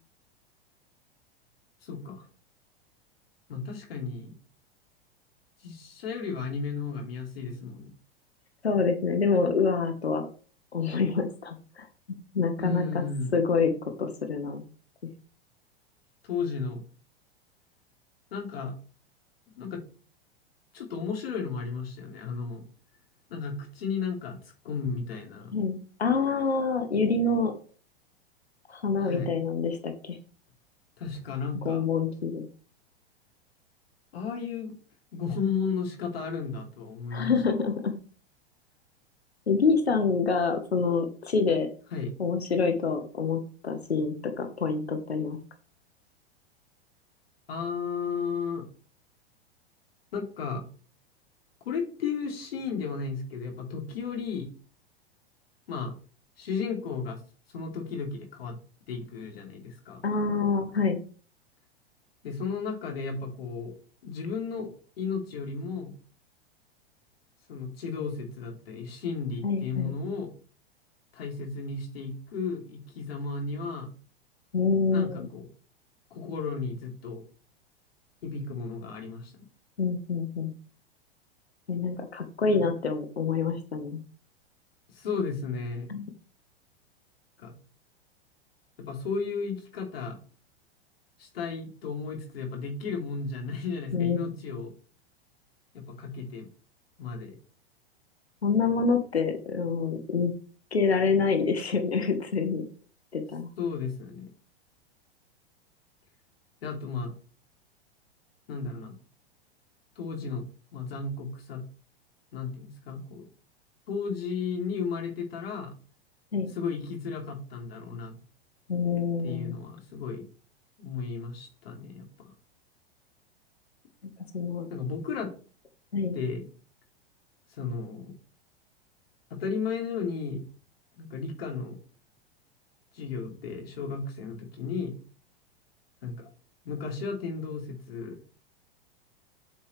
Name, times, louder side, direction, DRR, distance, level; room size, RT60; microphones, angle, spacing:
voice 1, 1.8-2.2 3.5-4.3 5.6-7.9 12.6-13.3 16.2-16.8 18.3-18.7 19.6-19.9 20.7-22.6 23.3-25.5 29.0-29.3 31.0-31.8 34.1-34.7 35.1-37.3 41.9-42.1 47.5-48.7 50.1-50.6 51.6-54.5 55.7-56.0 56.4-57.2 57.5-58.6 58.9-60.0 62.2-63.7 64.0-64.7 65.0-65.9 67.5-70.3 71.1-73.9 74.9-75.5 76.1-77.2 78.2-79.3 82.5-82.6 84.9-85.9 87.4-87.5 88.8-90.2 91.2-94.7 95.7-96.5 97.0-97.4 103.6-104.3 106.6-107.1 108.5-109.0 110.0-110.4 110.7-111.6 112.3-113.3 113.9-115.7 116.5-118.1 119.2-120.3 120.8-122.3 124.7-125.3 126.1-126.5 127.6-128.2 129.3-130.4 131.0-131.8 132.9-135.0 136.0-136.3 136.6-138.2, left 5 dB, 65° left, 2 dB, 3.2 m, -34 dB
voice 2, 8.6-10.3 10.7-11.9 12.3-13.0 13.3-13.7 14.0-14.6 25.5-27.5 28.7-30.2 31.6-32.5 37.1-37.9 39.5-41.7 42.2-45.4 60.0-61.0 69.4-69.9 74.5-75.3 79.8-80.5 81.7-84.0 85.9-86.0 93.9-94.2 98.4-100.3 100.7-102.7 103.1-103.5 116.3-116.5 118.7-119.6 124.3-124.7 125.9-126.2, left 5 dB, 85° left, 7 dB, 1.4 m, -26 dB
8.9 x 7.2 x 3.3 m, 0.40 s
figure-of-eight pair, 95°, 31 cm